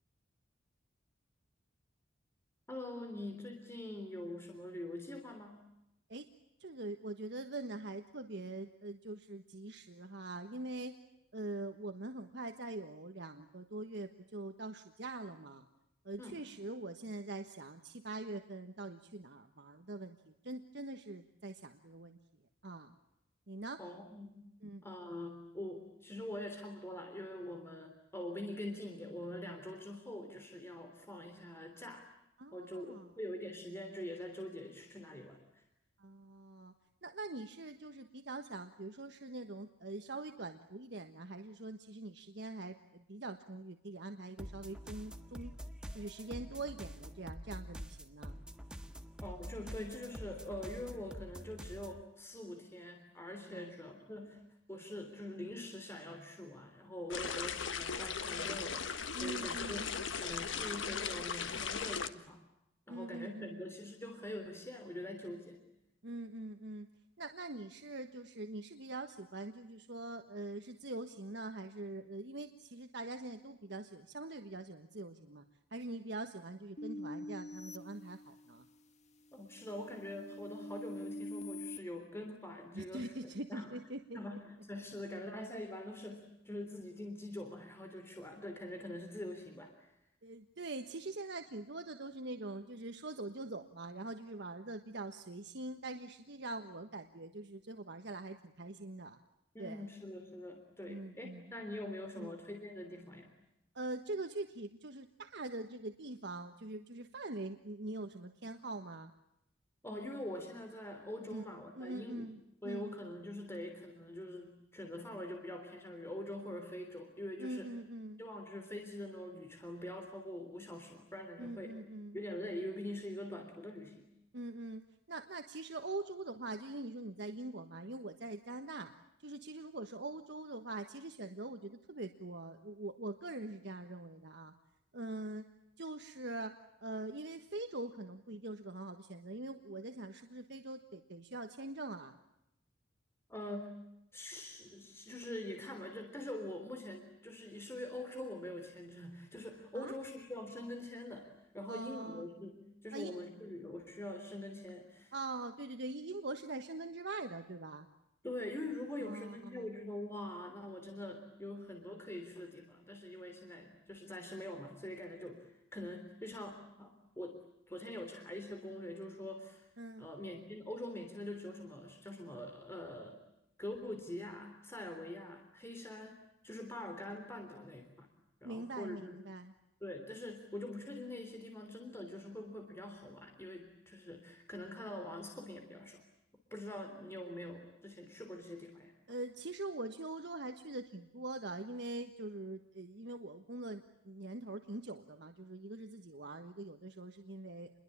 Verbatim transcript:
Hello，你最近有什么旅游计划吗？诶，这个我觉得问的还特别呃，就是及时哈，因为呃，我们很快再有两个多月不就到暑假了吗？呃，确嗯，实，我现在在想七八月份到底去哪儿玩儿的问题，真真的是在想这个问题啊。你呢？哦，嗯呃，我其实我也差不多啦，因为我们呃，我比你更近一点，我们两周之后就是要放一下假，我就会啊有一点时间，就也在纠结去去哪里玩。哦，那那你是就是比较想，比如说是那种呃稍微短途一点的，还是说其实你时间还比较充裕，可以安排一个稍微中中就是时间多一点的这样这样的旅行呢？哦，就对，这就是呃，因为我可能就只有四五天，而且主要是我是就是临时想要去玩，然后我也没有提前办签证的，所以感觉就是只能去一些那种免签的地方，然后感觉选择其实就很有限，我就在纠结。嗯嗯嗯，那那你是就是你是比较喜欢就是说呃是自由行呢，还是呃因为其实大家现在都比较喜欢相对比较喜欢自由行嘛，还是你比较喜欢就是跟团这样他们都安排好呢？哦，是的，我感觉我都好久没有听说过，就是有跟团这个对对对对对对对对。吧？对，是的，感觉大家现在一般都是就是自己订机酒嘛，然后就去玩，对，感觉可能是自由行吧。对，其实现在挺多的都是那种，就是说走就走嘛，然后就是玩的比较随心，但是实际上我感觉就是最后玩下来还挺开心的。嗯，对，是的，是的，对。哎，嗯嗯那你有没有什么推荐的地方呀？呃，这个具体就是大的这个地方，就是就是范围，你你有什么偏好吗？哦，因为我现在在欧洲嘛，我嗯在英国，嗯所以我可嗯能就是得，可能就是选择范围就比较偏向于欧洲或者非洲，因为就嗯是嗯嗯希望就是飞机的那种旅程不要超过五小时嘛，不然感觉嗯嗯会有嗯点累，因为毕竟是一个短途的旅行。嗯嗯，那那其实欧洲的话，就因为你说你在英国嘛，因为我在加拿大，就是其实如果是欧洲的话，其实选择我觉得特别多，我我个人是这样认为的啊，嗯，就是呃，因为非洲可能不一定是个很好的选择，因为我在想是不是非洲得得需要签证啊？呃，是，就是也看吧，就但是我目前就是以是因为欧洲我没有签证，就是欧洲是啊需要申根签的，然后英国啊是就啊英是我们去旅游需要申根签。啊，对对对，英英国是在申根之外的，对吧？对，因为如果有申根签，我就啊说哇，那我真的有很多可以去的地方，但是因为现在就是暂时没有嘛，所以感觉就可能就像啊，我昨天有查一些攻略，就是说，呃，嗯免签欧洲免签的就只有什么叫什么呃格鲁吉亚、塞尔维亚、黑山，就是巴尔干半岛那一块，然后明白或者是明白。对，但是我就不确定那些地方真的就是会不会比较好玩，因为就是可能看到的网上测评也比较少。不知道你有没有之前去过这些地方呀？呃，其实我去欧洲还去的挺多的，因为就是呃，因为我工作年头儿挺久的嘛，就是一个是自己玩儿，一个有的时候是因为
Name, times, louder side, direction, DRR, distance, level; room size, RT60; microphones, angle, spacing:
voice 1, 2.7-5.6 16.2-16.4 23.8-24.4 24.8-32.1 32.5-35.4 49.2-54.4 54.7-59.8 60.1-62.4 62.9-65.6 79.3-83.8 84.1-89.9 99.5-103.3 109.8-112.3 112.6-117.7 118.2-121.7 122.1-124.1 143.3-143.8 144.1-155.1 158.2-167.4 167.7-169.7 170.0-173.2 173.6-178.1 178.4-179.1 179.8-186.0 186.5-188.9, left 1 dB, 15° left, 4 dB, 3.4 m, -44 dB
voice 2, 6.6-11.0 11.3-15.7 16.0-22.2 22.6-22.9 23.5-23.8 24.6-24.8 32.4-33.1 36.0-36.7 37.0-45.5 45.9-48.4 53.5-53.8 59.1-59.9 62.9-63.7 66.0-66.9 67.2-75.4 75.7-78.7 82.7-84.2 90.2-99.2 99.6-99.9 100.9-101.5 102.1-102.3 103.7-109.1 111.3-111.4 111.7-112.4 112.6-112.9 117.4-118.2 121.4-122.2 124.3-124.8 125.1-128.9 129.2-134.5 134.9-135.4 135.8-136.5 136.8-142.1 149.7-149.9 151.7-152.3 152.9-153.1 155.1-157.9 159.0-159.7 169.8-170.1 178.4-179.5 189.1-197.7, right 2 dB, 65° right, 6 dB, 1.4 m, -43 dB
sound 1, 44.4-52.0, equal, 5° right, 1.5 m, -47 dB
sound 2, 57.1-62.1, left 6 dB, 90° left, 1.5 m, -38 dB
sound 3, 76.8-78.7 79.2-81.8, left 1 dB, 40° left, 1.5 m, -45 dB
29.0 x 22.0 x 8.7 m, 0.82 s
head